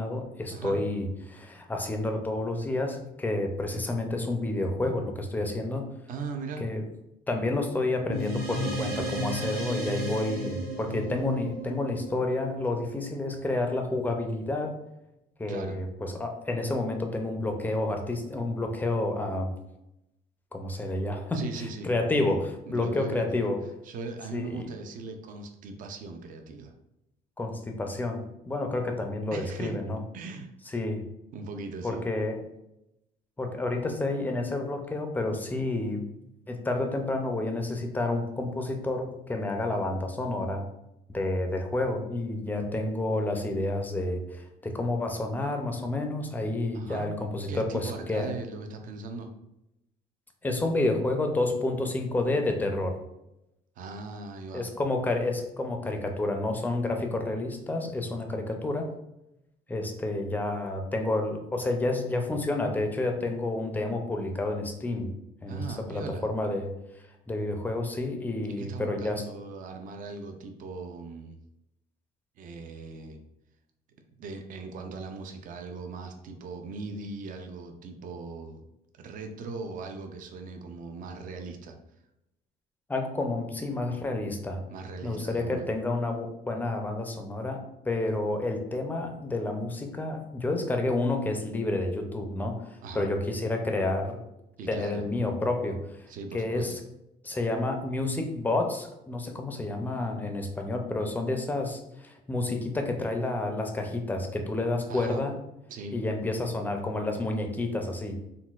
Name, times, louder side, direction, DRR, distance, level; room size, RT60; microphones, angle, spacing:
voice 1, 0.0-5.9 6.6-6.8 7.3-14.8 15.4-19.5 20.5-21.4 21.8-23.6 24.3-24.7 27.4-28.2 28.5-30.0 30.7-31.0 31.8-32.4 33.4-36.0 36.5-40.6 41.1-48.3 50.4-53.0 54.5-58.9 59.7-65.1 65.4-66.7 67.3-69.2 82.9-84.6 85.0-94.2 94.7-95.8 96.3-96.8 97.2-105.3 105.9-108.2, left 2 dB, 10° left, 4 dB, 0.4 m, -30 dB
voice 2, 0.5-0.8 6.1-6.7 15.5-15.8 21.3-21.9 22.7-23.5 23.8-26.7 29.3-29.8 30.1-30.5 31.3-32.0 46.7-47.2 47.5-49.3 53.8-54.6 65.5-66.3 68.5-71.4 72.4-73.2 74.2-78.6 79.0-81.8 84.7-85.6 92.8-93.1 94.6-95.1 96.1-96.7 104.9-105.2 105.7-106.0, right 4 dB, 55° right, 5 dB, 0.5 m, -39 dB
sound 1, 8.1-12.9, right 1 dB, 85° right, 1.3 m, -33 dB
3.9 x 2.2 x 2.3 m, 0.87 s
cardioid pair, 110°, 17 cm